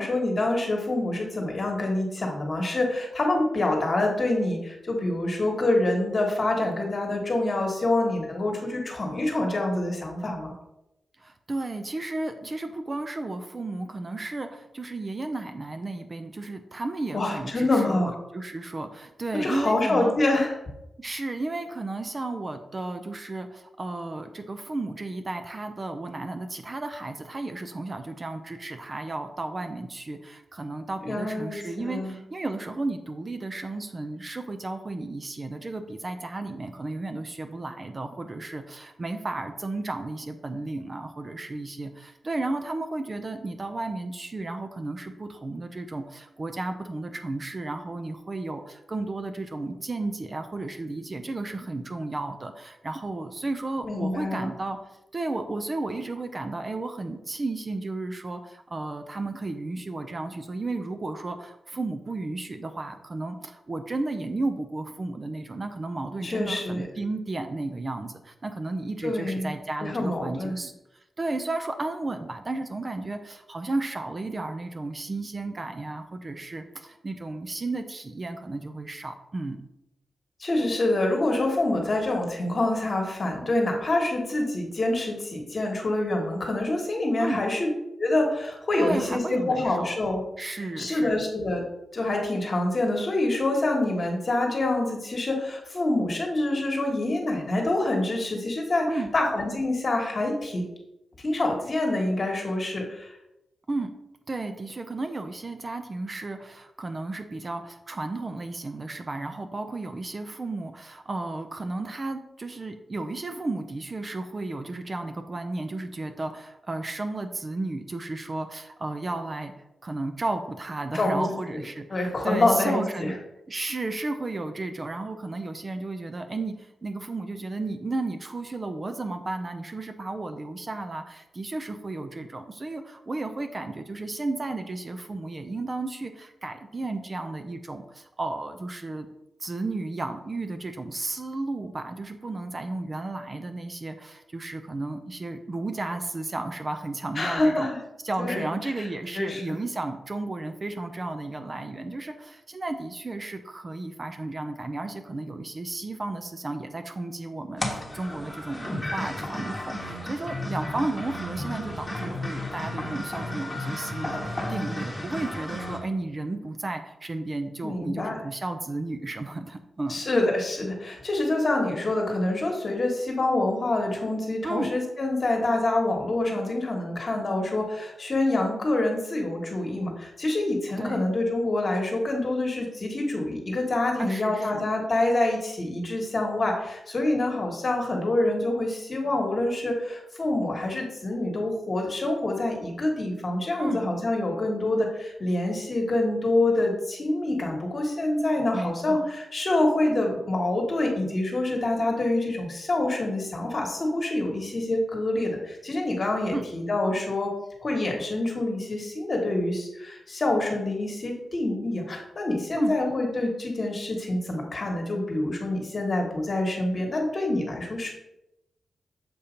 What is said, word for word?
说你当时父母是怎么样跟你讲的吗？是他们表达了对你就比如说个人的发展更加地重要，希望你能够出去闯一闯这样子的想法吗？对，其实其实不光是我父母，可能是就是爷爷奶奶那一辈，就是他们也哇，很真的支持我。吗？就是说对，因为这好可能少见。是，因为可能像我的就是，呃，这个父母这一代，他的我奶奶的其他的孩子，他也是从小就这样支持他要到外面去，可能到别的原来如城市。因为此。因为有的时候你独立地生存是会教会你一些的，这个比在家里面可能永远都学不来的，或者是没法儿增长的一些本领啊，或者是一些对，然后他们会觉得你到外面去，然后可能是不同的这种国家、不同的城市，然后你会有更多的这种见解啊，或者是理解，这个是很重要的。然后所以说我明会白了。感到对，我我所以我一直会感到，哎，我很庆幸就是说，呃，他们可以允许我这样去做。因为如果说父母不允许的话，可能我真的也拗不过父母的那种，那可能矛盾真确的很实。冰点那个样子。那可能你一直就是在对，家的这也很个环境矛盾。对，虽然说安稳吧，但是总感觉好像少了一点儿那种新鲜感呀，或者是那种新的体验可能就会少，嗯。确实是的，如果说父母在这种情况下反对，哪怕是自己坚持己见出了远门，可能说心里面还嗯。是觉得会有一对，还会有些些不好难受，受。是的是是。是的，就还挺常见的。所以说像你们家这样子，其实父母甚至是说爷爷奶奶都很支持，其实在嗯。大环境下还挺挺少见的，应该说是。嗯，对，的确，可能有一些家庭是可能是比较传统类型的是吧？然后包括有一些父母，呃，可能他就是有一些父母的确是会有就是这样的一个观念，就是觉得，呃，生了子女就是说，呃，要来可能照顾他的，然后照顾子女，或者是对，捆对，绑在一起。孝顺是，是会有这种。然后可能有些人就会觉得，哎，你那个父母就觉得你那你出去了，我怎么办呢？你是不是把我留下了？的确是会有这种。所以我也会感觉就是现在的这些父母也应当去改变这样的一种，呃，就是子女养育的这种思路吧。就是不能再用原来的那些就是可能一些儒家思想是吧，很强调这种孝顺，然后对，这个也是影确实。响中国人非常重要的一个来源。就是现在的确是可以发生这样的改变，而且可能有一些西方的思想也在冲击我们中国的这种文化传统。所以说两方融合，现在就导致会大家对这种孝顺有一些新的定义了，不会觉得说，哎，你人不在身边，就你就是不明白。孝子女什么的，嗯。是的是的，确实就像你说的，可能说随着西方文化的冲击，同时嗯。现在大家网络上经常能看到说宣扬个人自由主义嘛。其实以前可能对。对中国来说更多的是集体主义，一个家啊，庭要大是是。家待在一起，一致向外。所以呢，好像很多人就会希望无论是父母还是子女都活生活在一个地方，这样子好嗯。像有更多的联系，更多的亲密感。不过现在呢，好像没错。社会的矛盾，以及说是大家对于这种孝顺的想法，似乎是有一些些割裂的。其实你刚刚也嗯。提到说，会衍生出了一些新的对于孝孝顺的一些定义啊，那你现在嗯。会对这件事情怎么看呢？就比如说你现在不在身边，那对你来说是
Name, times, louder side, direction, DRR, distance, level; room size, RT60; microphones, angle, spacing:
voice 1, 0.0-10.5 17.1-18.2 19.4-20.5 31.1-32.1 53.8-54.5 66.2-66.9 69.0-69.5 69.8-70.5 80.4-87.7 88.0-90.2 90.8-91.6 91.9-98.9 99.1-100.7 101.2-103.1 120.9-121.6 121.9-123.1 147.1-147.8 148.2-148.4 149.1-149.4 167.6-168.2 169.9-207.3 207.6-217.9, left 2 dB, 45° left, 1 dB, 1.4 m, -26 dB
voice 2, 11.2-20.2 21.0-54.8 55.1-70.7 71.2-79.6 87.2-87.5 88.8-89.9 90.4-91.2 98.9-99.1 103.7-103.9 104.3-119.5 119.8-123.2 123.5-139.1 139.4-147.7 148.0-170.0 174.4-174.7 180.8-181.1 184.0-184.6 193.6-193.8 198.5-199.1 206.3-206.4 212.5-212.8, right 2 dB, 35° right, 7 dB, 0.5 m, -33 dB
sound 1, 157.6-165.8, left 1 dB, 15° left, 1.3 m, -33 dB
6.9 x 2.8 x 5.1 m, 0.89 s
wide cardioid pair, 95°, 0 cm